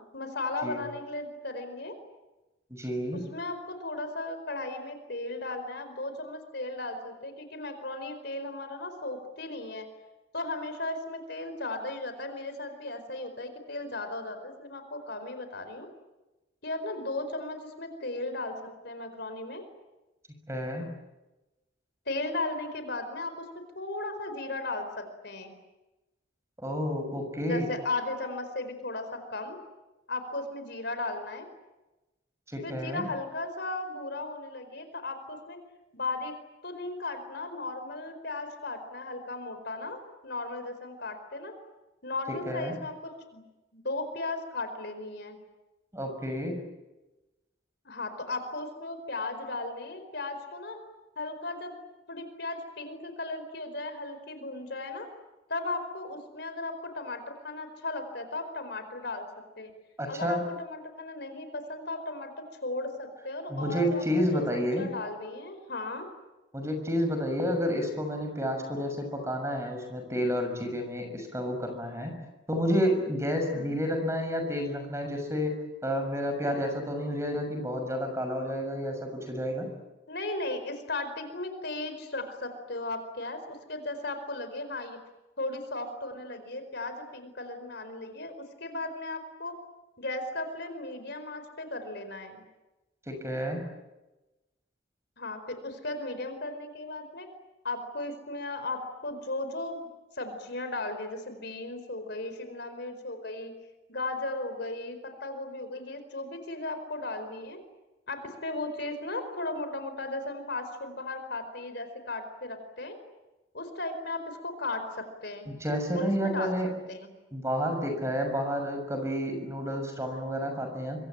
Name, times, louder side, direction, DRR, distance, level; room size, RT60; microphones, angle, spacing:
voice 1, 0.1-1.9 3.3-9.9 10.3-15.9 16.6-18.6 18.8-19.6 22.1-23.4 23.7-25.5 27.5-29.6 30.1-31.5 32.6-35.6 35.9-36.3 36.6-41.5 42.0-43.4 43.7-45.4 47.8-50.8 51.2-51.7 52.1-55.1 55.5-59.3 59.6-59.7 60.1-66.1 73.5-73.8 80.1-85.0 85.4-89.5 90.0-92.4 95.2-97.3 97.6-99.8 100.1-103.5 103.9-107.6 108.1-113.0 113.5-115.5 116.0-116.5 116.9-117.1, left 2 dB, 55° left, 8 dB, 4.7 m, -36 dB
voice 2, 2.7-3.2 20.5-20.9 26.6-27.7 32.5-33.0 42.3-42.7 45.9-46.6 60.0-60.4 63.5-64.9 66.5-72.1 72.5-75.6 75.8-79.7 93.1-93.6 115.5-116.7 117.3-121.0, equal, 15° right, 6 dB, 6.5 m, -30 dB
26.0 x 25.0 x 8.9 m, 1.0 s
head